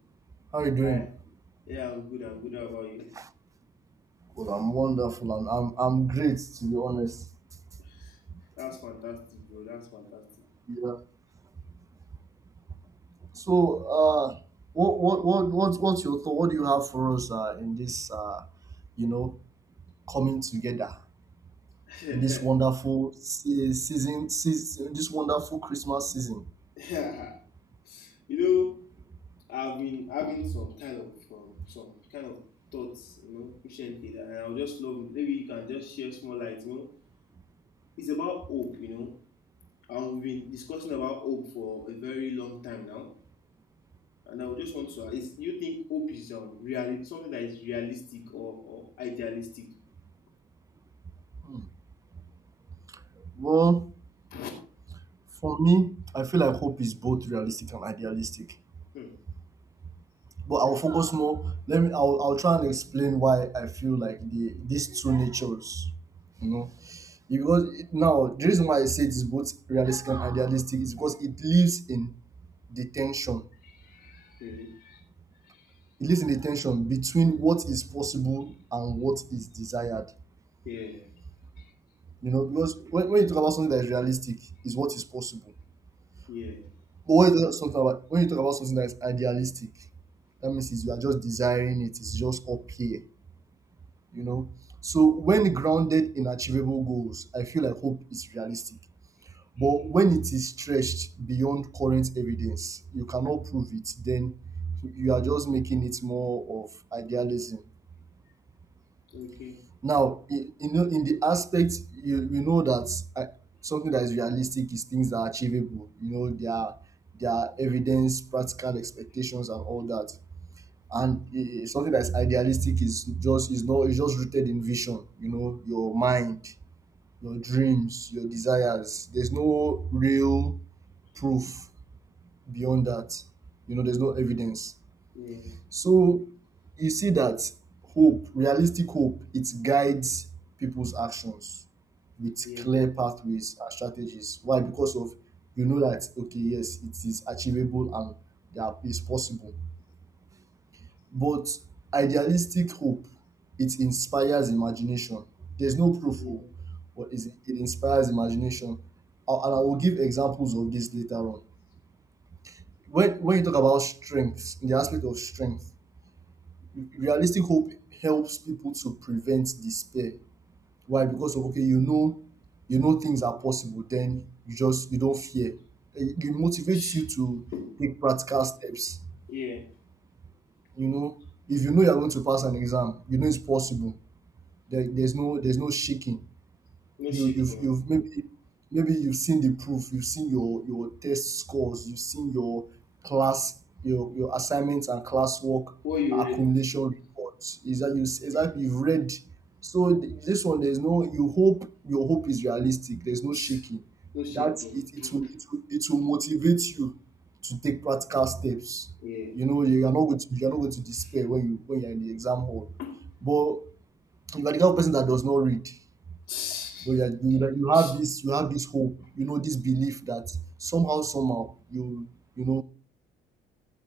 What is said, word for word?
How are you doing? Hi. Yeah, I'm good. I'm good. How about you? Well, I'm wonderful. I'm, I'm, I'm great, to be honest. That's fantastic, bro. That's fantastic. Yeah. So, uh, what, what, what, what, what's your thought? What do you have for us uh, in this, uh, you know, coming together in this wonderful se- season, season, this wonderful Christmas season? Yeah. You know, I've been having some kind of um, some kind of thoughts, you know, recently, and I would just love maybe you can just share small light. You know, it's about hope. You know, and we've been discussing about hope for a very long time now, and I would just want to ask: is, do you think hope is um real something that is realistic or, or idealistic? Hmm. Well, for me, I feel like hope is both realistic and idealistic. Hmm. But I'll focus more. Let me. I'll, I'll try and explain why I feel like the these two natures. You know, because it- now the reason why I say it is both realistic and idealistic is because it lives in the tension. Really? It lives in the tension between what is possible and what is desired. Yeah. You know, because when, when you talk about something that is realistic, is what is possible. Yeah. But when you talk something about when you talk about something that is idealistic, that means is you are just desiring it. It's just up here. You know. So when grounded in achievable goals, I feel like hope is realistic. But when it is stretched beyond current evidence, you cannot prove it, then you are just making it more of idealism. Okay. Now, in, in, the- in the aspect, you, you know that uh, something that is realistic is things that are achievable. You know, there are, there are evidence, practical expectations, and all that. And eh, something that's idealistic is just is not it's just rooted in vision. You know, your mind, your dreams, your desires. There's no real proof beyond that. You know, there's no evidence. Yeah. So you see that hope, realistic hope, it guides people's actions with Yeah. clear pathways and strategies. Why? Because of you know that okay, yes, it is achievable and that is possible. But idealistic hope, it inspires imagination. There's no proof, Yeah. oh, but is it it inspires imagination. Uh, And I will give examples of this later on. When when you talk about strength, in the aspect of strength, realistic hope helps people to prevent despair. Why? Because of okay, you know, you know things are possible, then you just you don't fear. It, it motivates you to take practical steps. Yeah. You know, if you know you're going to pass an exam, you know it's possible. There, there's no there's no shaking. No You you've shaking. you've maybe maybe you've seen the proof, you've seen your your test scores, you've seen your class your your assignments and classwork What you read? accumulation reports. Is that you is that you've read. So th- this one there's no you hope your hope is realistic. There's no shaking. No That shaking. it, it will it will it will motivate you to take practical steps. Yeah. You know you are not going to you are not going to despair when you when you're in the exam hall. But if you're the kind of person that does not read, but you, are- you, like, you have this you have this hope, you know, this belief that somehow somehow you you know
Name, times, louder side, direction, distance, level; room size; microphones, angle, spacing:
voice 1, 0.5-1.1 3.2-3.3 4.4-7.3 10.7-11.0 13.4-14.4 14.7-18.4 19.0-19.4 20.1-21.0 22.1-26.4 51.5-51.7 53.4-53.9 55.4-58.5 60.5-65.9 66.4-72.1 72.7-73.4 76.0-80.1 82.2-85.4 87.1-89.7 90.4-93.0 94.1-94.5 94.8-98.8 99.6-104.4 104.8-107.6 109.8-113.3 113.6-116.8 117.2-120.2 120.9-126.5 127.2-130.6 131.2-131.7 132.5-133.2 133.7-134.7 135.7-136.3 136.8-137.5 138.0-140.2 140.6-141.6 142.2-145.1 145.6-148.1 148.5-149.5 151.1-151.6 151.9-153.0 153.6-155.2 155.6-156.5 157.0-158.8 159.3-161.4 162.4-162.5 162.9-165.6 166.7-170.2 170.9-172.2 172.7-175.6 175.9-177.5 177.8-179.0 180.8-181.2 181.5-184.0 184.7-186.2 187.1-188.3 188.7-192.7 193.0-193.5 193.8-195.7 196.1-199.2 199.6-203.8 204.4-206.9 207.4-208.9 209.3-212.7 213.2-213.7 214.3-215.8 216.9-222.1 222.4-222.6, right 5 dB, 20° right, 0.5 m, -26 dB
voice 2, 1.7-3.1 7.8-8.2 8.6-10.2 21.9-22.4 26.8-27.3 27.8-28.7 29.5-32.4 32.7-36.9 38.0-39.1 39.9-43.1 44.3-49.7 54.3-54.5 58.9-59.1 73.8-75.0 75.5-75.6 80.7-81.0 81.6-81.7 86.3-86.6 99.6-99.7 109.1-109.6 135.1-135.5 142.4-142.7 156.2-156.4 176.7-177.0 177.5-177.7 179.3-179.6 187.0-187.7 195.8-196.4 198.3-198.4 203.3-203.6 204.1-205.1 209.0-209.3 212.8-213.0 216.3-216.9 217.7-217.9, left 6 dB, 75° left, 2.7 m, -35 dB
16.5 x 7.3 x 3.5 m
cardioid pair, 110°, 17 cm